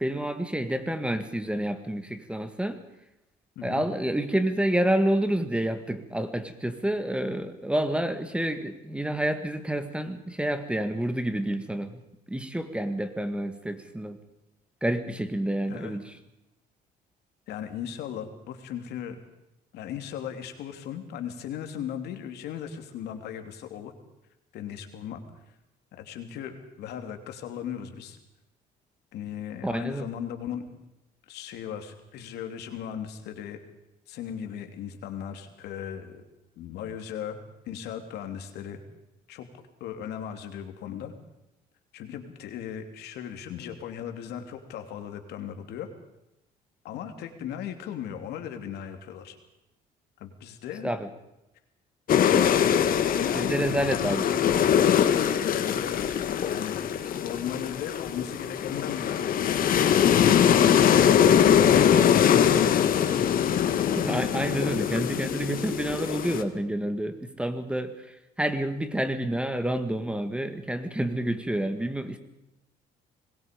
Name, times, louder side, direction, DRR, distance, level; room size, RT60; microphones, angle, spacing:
voice 1, 0.0-2.8 3.6-12.0 12.3-14.2 14.8-16.2 29.6-30.1 50.8-51.1 53.3-54.3 64.0-72.2, right 1 dB, 5° right, 9 dB, 1.9 m, -29 dB
voice 2, 3.5-3.8 15.7-16.0 17.5-19.1 19.7-23.9 24.5-25.2 25.9-28.2 29.1-30.8 31.3-33.6 34.1-36.2 36.6-37.4 37.7-38.8 39.3-39.5 39.8-41.1 41.9-45.9 46.8-49.4 50.2-50.9 53.1-54.3 55.5-56.1 56.5-56.9 57.2-60.2 60.6-61.7 62.2-63.1, left 9 dB, 80° left, 6 dB, 2.9 m, -37 dB
sound 1, 52.1-66.4, left 9 dB, 55° left, 1.9 m, -22 dB
25.5 x 20.5 x 5.3 m, 0.90 s
cardioid pair, 110°, 17 cm